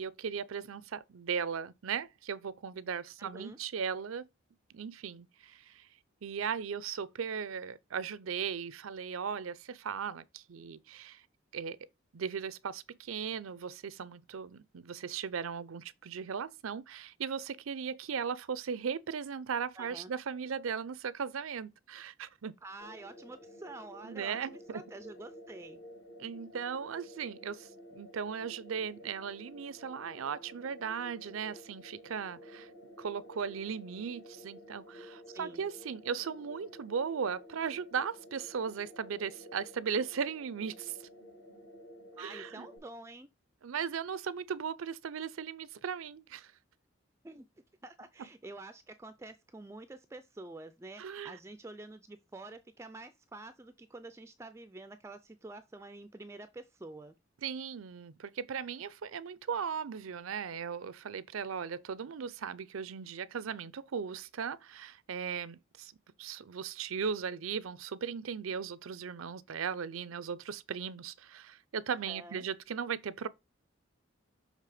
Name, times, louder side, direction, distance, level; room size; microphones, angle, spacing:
voice 1, 0.0-4.3 4.7-5.9 6.2-11.2 11.5-11.8 12.1-22.6 24.0-24.5 26.2-32.7 33.0-41.1 42.2-42.7 43.6-46.5 51.0-51.4 57.4-65.9 66.2-73.3, right 6 dB, 85° right, 0.5 m, -37 dB
voice 2, 3.2-3.6 19.8-20.1 22.6-25.8 35.3-35.7 42.2-43.3 47.2-47.5 47.8-57.1 71.9-72.4, right 2 dB, 15° right, 0.3 m, -48 dB
sound 1, 22.8-42.8, equal, 75° left, 2.4 m, -52 dB
6.6 x 3.3 x 4.9 m
head